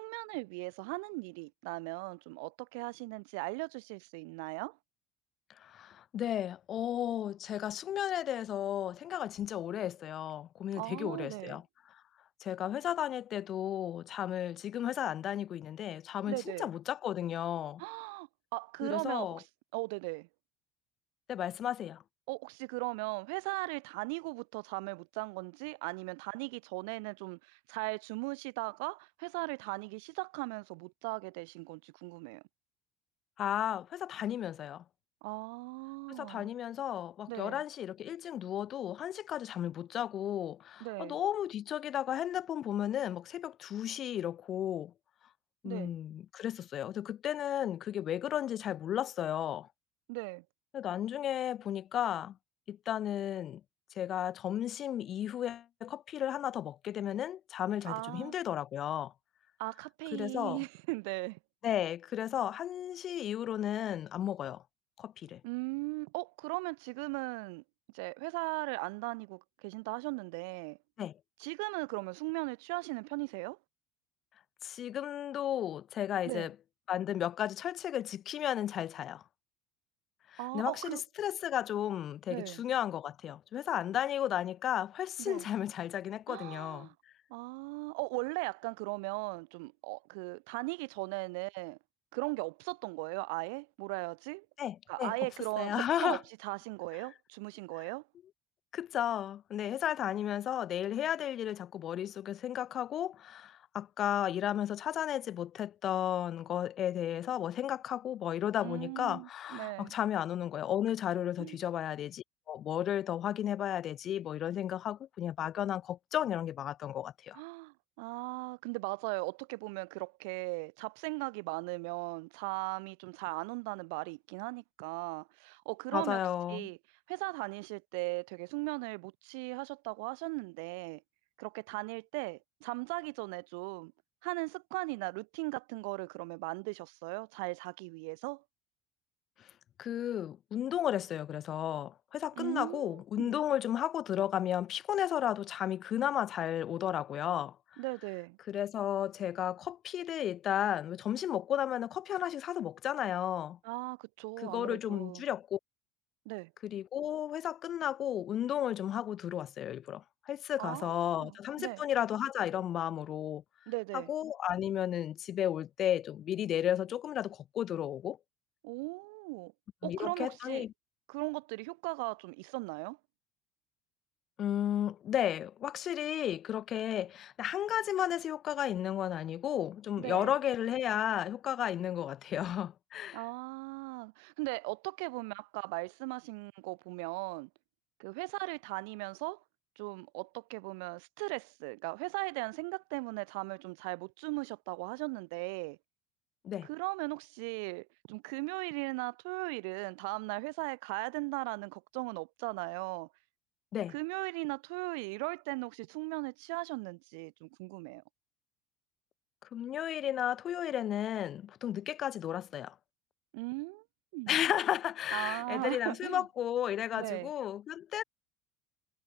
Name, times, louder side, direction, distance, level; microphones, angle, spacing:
voice 1, 0.0-4.8 10.7-11.6 16.3-16.7 17.8-19.4 19.7-20.3 22.3-32.4 35.2-36.5 37.3-37.6 40.8-41.2 45.6-45.9 50.1-50.4 57.8-58.3 59.6-61.4 65.4-67.6 67.9-70.8 71.4-73.6 76.2-76.5 80.4-81.0 82.3-82.6 85.2-85.5 86.3-86.9 87.3-91.8 92.1-94.5 94.9-98.0 108.6-109.9 111.4-111.6 117.3-126.2 126.5-126.8 127.1-131.0 131.4-133.9 134.2-138.4 142.4-143.3 147.8-148.4 153.6-155.2 156.3-156.5 160.6-161.8 163.7-164.1 168.6-169.5 169.8-170.6 171.1-173.0 180.0-180.3 183.1-187.5 188.0-189.4 189.8-195.8 196.6-203.1 203.9-208.0 213.3-213.8 214.1-214.4 215.1-216.3 216.9-217.3, right 30 dB, 90° right, 2.0 m, -38 dB
voice 2, 5.6-11.6 12.4-17.8 18.8-19.4 21.3-22.0 33.4-34.8 36.1-44.9 45.6-49.7 50.7-52.4 52.7-53.6 54.0-59.1 60.1-60.6 61.6-64.6 65.0-65.4 71.0-71.1 74.6-76.5 76.9-79.2 80.3-86.9 94.6-95.1 95.6-96.2 98.7-117.4 125.9-126.7 139.8-147.8 148.5-153.6 154.4-155.6 156.6-163.4 163.9-168.2 169.8-170.7 174.4-183.2 196.4-196.7 203.7-204.0 209.5-212.7 214.3-218.0, left 11 dB, 35° left, 0.3 m, -34 dB
cardioid pair, 170°, 0 cm